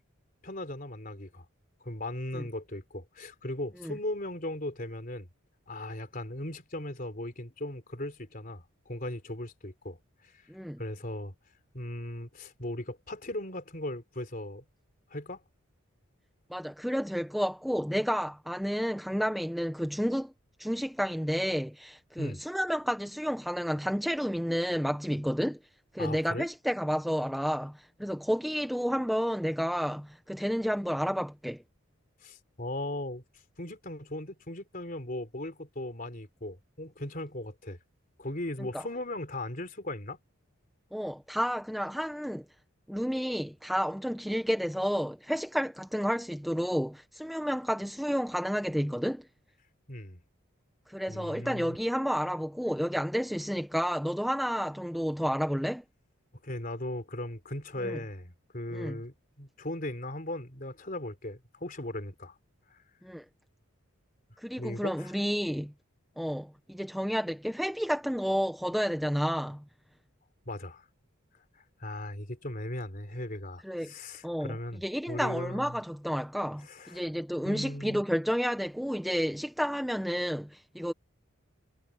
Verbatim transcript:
편하잖아 만나기가. 그럼 맞는 음. 것도 있고. 그리고 음. 스무 명 정도 되면은 아 약간 음식점에서 모이긴 좀 그럴 수 있잖아. 공간이 좁을 수도 있고. 음. 그래서 음 뭐 우리가 파티룸 같은 걸 구해서 할까? 맞아. 그래도 될 것 같고, 내가 아는 강남에 있는 그 중국 중식당인데, 그 음. 스무 명까지 수용 가능한 단체룸 있는 맛집 있거든? 그 아 내가 그래? 회식 때 가봐서 알아. 그래서 거기도 한번 내가 그 되는지 한번 알아봐 볼게. 어 중식당 좋은데? 중식당이면 뭐 먹을 것도 많이 있고 어, 괜찮을 것 같아. 거기 뭐 그러니까, 스무 명 다 앉을 수가 있나? 어, 다 그냥 한 룸이 다 엄청 길게 돼서 회식 할- 같은 거 할 수 있도록 스무 명까지 수용 가능하게 돼 있거든? 음. 그래서 일단 음. 여기 한번 알아보고 여기 안 될 수 있으니까 너도 하나 정도 더 알아볼래? 오케이, 나도 그럼 응, 근처에 응, 그 좋은 데 있나 한번 내가 찾아볼게. 혹시 모르니까. 응. 그리고 그리고 그럼 우리 어 이제 정해야 될 게 회비 같은 거 걷어야 되잖아. 맞아. 아, 이게 좀 애매하네, 해외비가. 그래, 어 그러면 이게 일 인당 얼마가 우리가 적당할까? 이제 이제 또 음식비도 음, 결정해야 되고 이제 식당 하면은 이거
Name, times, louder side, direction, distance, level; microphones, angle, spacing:
voice 1, 0.4-1.5 1.8-5.3 5.7-10.0 10.2-10.4 10.8-11.3 11.7-14.6 15.1-15.4 22.2-22.4 26.0-26.5 32.2-33.2 33.6-37.8 38.2-40.2 49.9-50.2 51.1-51.8 56.4-62.4 62.7-62.8 64.6-65.1 70.5-70.9 71.3-71.4 71.8-75.8 76.6-77.1 77.5-78.0, left 1 dB, 40° left, 3.7 m, -38 dB
voice 2, 10.5-10.8 16.5-20.3 20.6-25.6 25.9-31.6 38.7-38.8 40.9-42.4 42.9-49.3 50.9-55.8 57.8-58.0 58.7-59.0 63.0-63.2 64.4-65.7 66.2-69.6 73.6-73.9 74.2-74.6 74.8-80.9, equal, ahead, 0.7 m, -31 dB
head